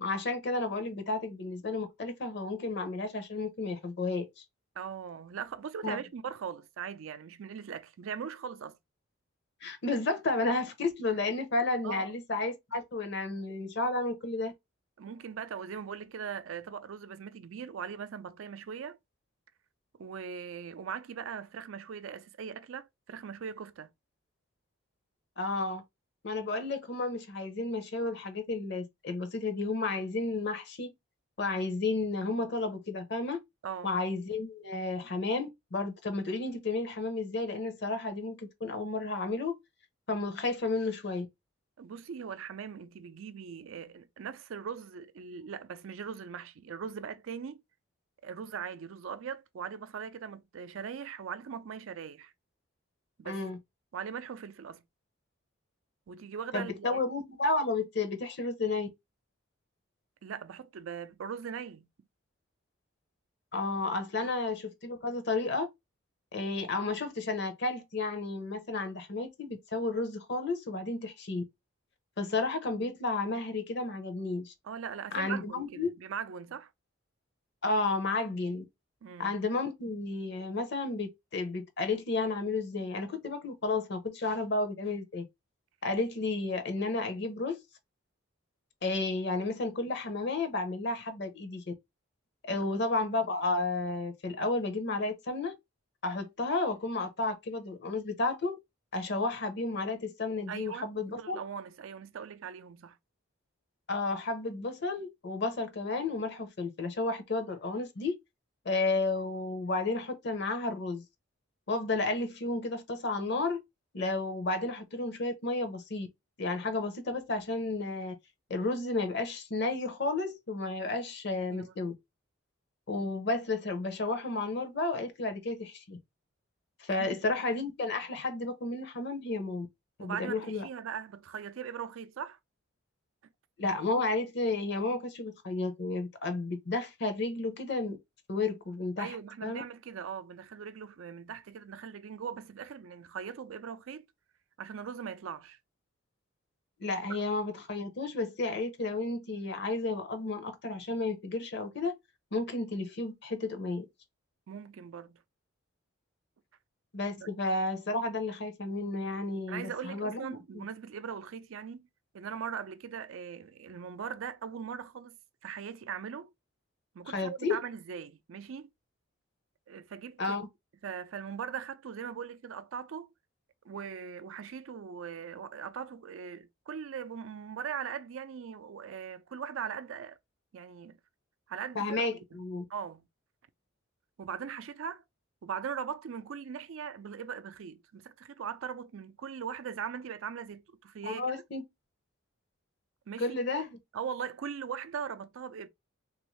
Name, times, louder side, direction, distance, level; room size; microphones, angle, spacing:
voice 1, 0.0-4.3 5.8-6.0 9.6-14.5 25.4-25.8 26.2-30.9 31.4-33.4 33.8-39.5 40.1-41.3 53.2-53.6 56.5-58.9 63.5-65.7 66.3-71.4 72.2-74.5 75.1-75.9 77.6-78.6 79.2-85.2 85.8-87.6 88.8-91.7 92.5-95.5 96.0-98.5 98.9-101.4 103.9-108.2 108.7-111.0 111.7-113.6 113.9-116.1 116.4-118.2 118.5-121.9 122.9-126.0 126.8-129.7 130.0-130.7 133.6-138.0 138.3-139.2 139.4-139.6 146.8-152.0 152.3-153.9 156.9-160.6 167.1-167.6 170.2-170.4 181.8-182.6 191.0-191.6 193.2-193.8, left 3 dB, 55° left, 0.6 m, -32 dB
voice 2, 4.8-8.8 11.8-12.1 15.0-19.0 20.0-23.9 33.6-33.9 41.8-47.6 48.2-52.3 53.2-53.4 53.9-54.8 56.1-57.0 60.2-61.9 64.2-64.3 74.6-76.7 79.0-79.4 92.5-92.7 100.5-103.0 121.5-121.7 126.9-127.2 130.0-132.4 139.0-144.0 144.6-145.6 154.5-155.2 157.2-157.3 159.5-161.9 162.1-165.2 165.4-166.3 166.9-168.7 169.7-170.4 170.8-173.1 173.6-180.2 180.5-181.0 181.5-182.0 182.3-182.4 182.7-183.1 184.2-185.0 185.4-191.3 193.1-193.4 193.9-195.7, right 7 dB, 70° right, 0.4 m, -40 dB
3.4 x 2.5 x 3.1 m
head